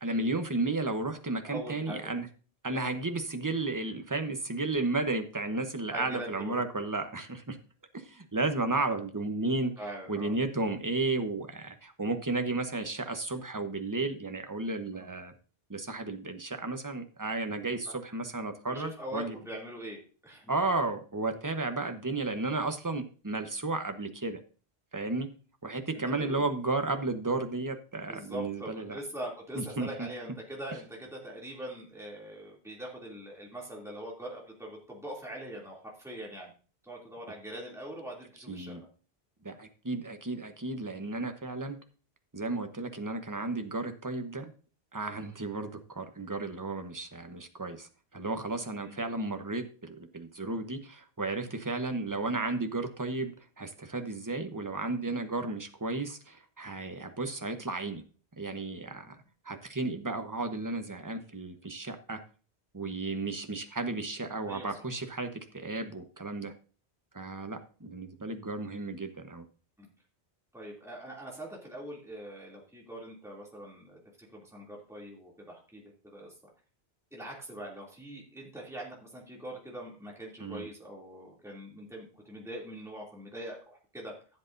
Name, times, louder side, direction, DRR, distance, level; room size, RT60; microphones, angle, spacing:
voice 1, 0.0-2.3 2.6-7.6 7.9-9.7 10.1-15.3 15.7-19.4 20.5-24.4 24.9-25.3 25.6-29.0 29.6-30.1 38.5-38.8 39.4-41.8 42.3-44.5 44.9-58.0 58.4-59.2 59.4-62.2 62.7-66.5 67.1-69.4 80.4-80.7, right 2 dB, 20° right, 7 dB, 0.9 m, -33 dB
voice 2, 1.4-2.1 5.9-6.6 9.8-10.3 15.0-15.1 18.7-20.5 26.2-26.5 28.1-36.5 36.8-38.9 48.8-49.0 64.5-64.7 69.8-69.9 70.5-76.5 77.1-84.1, right 1 dB, 5° right, -3 dB, 2.7 m, -43 dB
15.0 x 7.9 x 2.6 m, 0.38 s
omnidirectional pair, 1.1 m